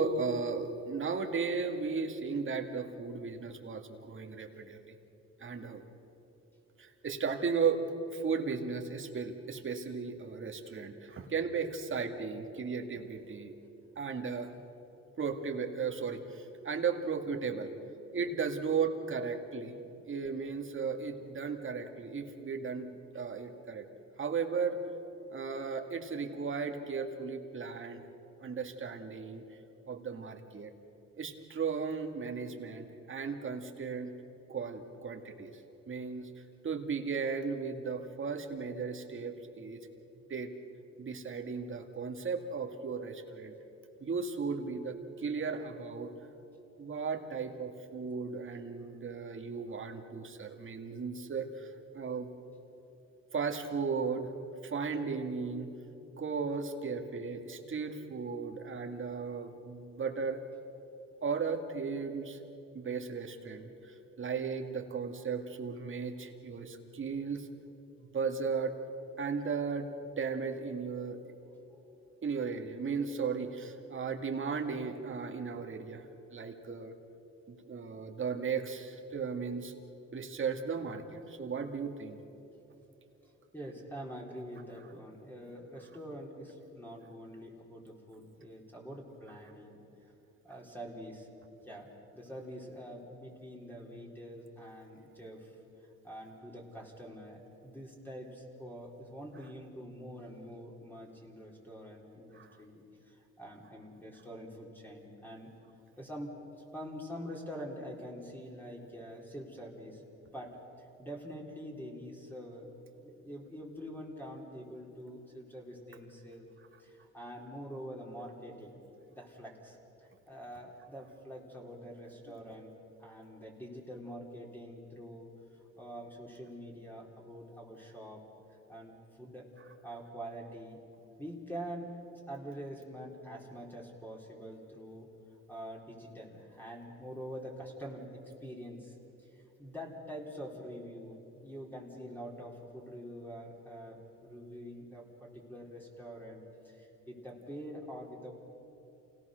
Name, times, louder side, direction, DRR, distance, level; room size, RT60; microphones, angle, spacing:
voice 1, 0.0-5.0 5.4-5.8 6.8-7.8 8.1-13.5 14.0-14.5 15.2-17.7 18.1-19.8 20.1-23.9 24.2-24.8 25.3-28.0 28.4-29.4 29.9-30.7 31.2-34.1 34.5-35.6 35.9-39.9 40.3-40.5 41.0-43.5 44.0-46.1 46.8-52.3 53.3-54.3 54.6-55.7 56.2-60.4 61.2-62.4 62.7-67.5 68.1-68.8 69.2-71.2 72.2-76.9 77.5-79.7 80.1-82.2 102.3-102.5, right 5 dB, 40° right, 4 dB, 2.2 m, -35 dB
voice 2, 83.2-89.8 90.4-91.3 91.6-95.5 96.0-105.5 106.0-106.4 106.7-110.0 110.3-112.7 113.0-116.5 116.8-118.7 119.1-119.8 120.3-122.7 123.0-125.3 125.8-128.2 128.7-129.5 129.8-130.8 131.2-132.0 132.3-135.1 135.5-138.1 138.4-138.9 139.3-148.3, equal, 5° left, -2 dB, 3.8 m, -45 dB
28.0 x 18.0 x 6.5 m, 3.0 s
cardioid pair, 90°, 30 cm